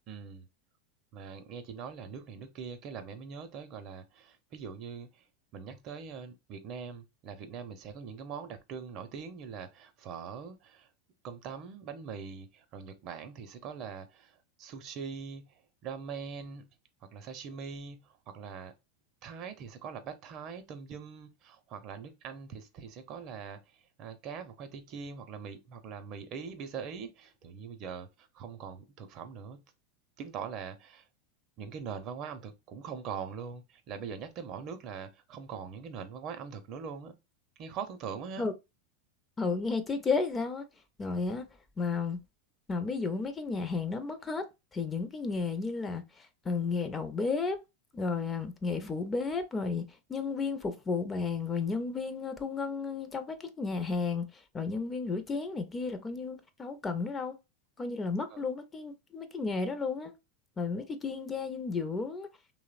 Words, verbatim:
Ừm, mà nghe chị nói là nước này nước kia, cái là mẹ mới nhớ tới, gọi là, ví dụ như mình nhắc tới, ơ, Việt Nam, là Việt Nam mình sẽ có những cái món đặc trưng nổi tiếng như là phở, cơm tấm, bánh mì, rồi Nhật Bản thì sẽ có là sushi, ramen, hoặc là sashimi, hoặc là Thái thì sẽ có là pad Thái, tôm yum, hoặc là nước Anh thì thì sẽ có là, à, cá và khoai tây chiên, hoặc là mì hoặc là mì Ý, pizza Ý. Tự nhiên bây giờ không còn thực phẩm nữa, chứng tỏ là những cái nền văn hóa ẩm thực cũng không còn luôn, là bây giờ nhắc tới mỗi nước là không còn những cái nền văn hóa ẩm thực nữa luôn á. Nghe khó tưởng tượng quá ha. Ừ, ừ nghe chế chế sao á. Rồi á, mà mà ví dụ mấy cái nhà hàng đó mất hết thì những cái nghề như là ờ, nghề đầu bếp, rồi à, nghề phụ bếp, rồi nhân viên phục vụ bàn, rồi nhân viên ờ, thu ngân trong các các nhà hàng, rồi nhân viên rửa chén này kia là coi như đâu có cần nữa đâu, coi như là mất luôn mấy cái mấy cái nghề đó luôn á. Rồi mấy cái chuyên gia dinh dưỡng,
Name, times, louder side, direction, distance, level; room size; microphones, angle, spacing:
voice 1, 0.1-0.5 1.1-5.2 5.5-10.9 11.2-16.7 17.0-18.7 19.2-29.6 30.2-31.1 31.6-37.1 37.6-38.5 58.3-58.4, right 6 dB, 45° right, 0.5 m, -42 dB
voice 2, 39.4-40.6 41.0-41.5 41.8-42.2 42.7-47.6 47.9-57.4 57.8-60.1 60.6-62.3, left 4 dB, 20° left, 0.4 m, -33 dB
2.8 x 2.0 x 2.3 m
hypercardioid pair, 115°, 0 cm